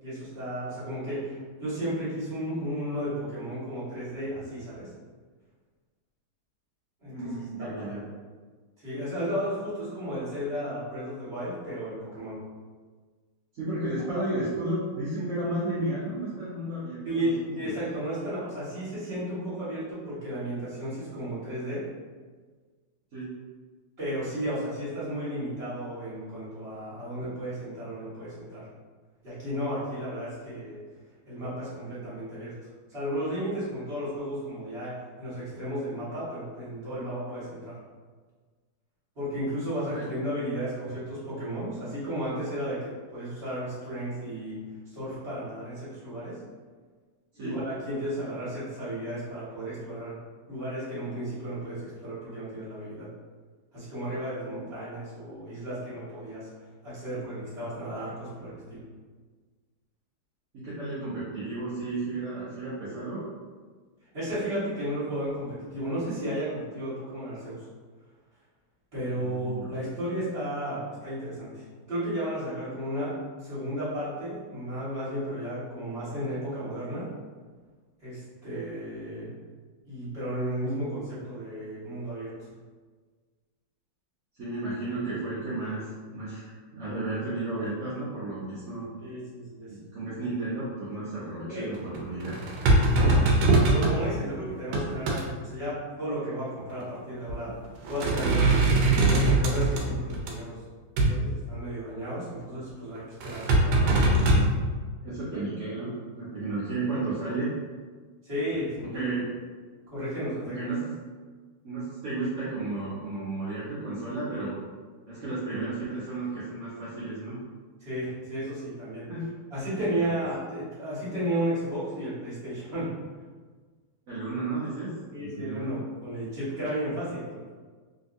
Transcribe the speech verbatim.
Y eso está, o sea, como que yo siempre quise un mundo de Pokémon como tres D, así, ¿sabes? Entonces está padre. Sí, o sea, justo es como el Zelda Breath of the Wild, pero en Pokémon. Sí, porque el espada y el escudo dicen que era más lineal, ¿no? Más para mundo abierto. Sí, exacto, no es tan, o sea, sí se siente un poco abierto porque la ambientación sí es como tres D. Sí. Pero sí, o sea, sí estás muy limitado en cuanto a, a dónde puedes entrar o no puedes entrar. Y aquí no, aquí la verdad es que el mapa es completamente abierto. O sea, los límites con todos los juegos como ya en los extremos del mapa, pero en todo el mapa puedes entrar. Porque incluso vas adquiriendo habilidades con ciertos Pokémon, así como antes era de que puedes usar Strength y Surf para nadar en ciertos lugares. Sí. Igual aquí empiezas a agarrar ciertas habilidades para poder explorar lugares que en un principio no puedes explorar porque no tienes la habilidad. Así como arriba de las montañas o islas que no podías acceder porque necesitabas nadar, cosas por el estilo. ¿Y qué tal el competitivo? ¿Sí, sí era, sí era pesado? Ese, fíjate que no lo he jugado en competitivo. No sé si haya competitivo de Pokémon Arceus. Pero la historia está, está interesante. Creo que ya van a sacar como una segunda parte, más, más bien, pero ya como más en época moderna. Este, y, pero en el mismo concepto de mundo abierto. Sí, me imagino que fue el que más, más ha de haber tenido ventas, ¿no? Por lo mismo. Sí, sí, sí, sí. Como es Nintendo, pues no se aprovechó la oportunidad. Como dices, yo creo que tenemos que ganar. O sea, ya todo lo que voy a comprar a partir de ahora, voy a tener están medio dañados, entonces pues hay que esperar. Eso que ni qué, ¿no? La tecnología en cuanto sale. Sí, sí. Aunque, corrígenos. Aunque no sé, no sé si te gusta como, como modear tu consola, pero es que los primeros siempre son los que son más fáciles, ¿no? Sí, sí, eso sí, también. Así tenía, así tenía un Xbox y el PlayStation. El uno, ¿no? ¿Dices? Sí, sí, el uno, con el chip que era bien fácil.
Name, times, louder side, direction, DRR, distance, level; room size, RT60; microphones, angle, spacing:
voice 1, 0.0-4.9 7.0-8.0 8.8-12.4 14.1-14.2 17.0-21.9 24.0-28.7 29.2-30.8 31.3-32.5 32.9-37.8 39.2-44.6 44.9-46.4 47.3-50.2 50.5-53.1 53.7-56.5 56.8-58.8 64.1-67.7 68.9-77.1 78.0-79.4 79.9-82.5 89.0-89.7 91.5-91.7 92.6-93.2 93.7-97.5 97.9-100.6 101.0-103.8 108.2-109.0 109.9-110.6 117.9-119.1 119.5-122.9 125.1-127.5, equal, 35° right, -11 dB, 1.6 m, -33 dB
voice 2, 7.1-8.0 13.5-17.7 23.1-23.3 39.9-40.0 47.4-47.6 54.6-54.7 60.5-63.2 69.1-69.7 84.4-88.8 89.7-92.4 105.0-107.5 108.8-109.3 110.4-110.9 111.6-114.6 115.1-117.4 119.0-119.3 119.9-120.1 124.1-125.7, right 2 dB, 55° right, -11 dB, 1.0 m, -33 dB
sound 1, 91.7-93.9 94.4-95.3 96.7-96.8 97.3-97.5 97.8-100.3 101.0-101.2 103.2-104.4, right 2 dB, 80° right, 1.4 m, -22 dB
3.5 x 2.8 x 2.6 m, 1.5 s
omnidirectional pair, 2.2 m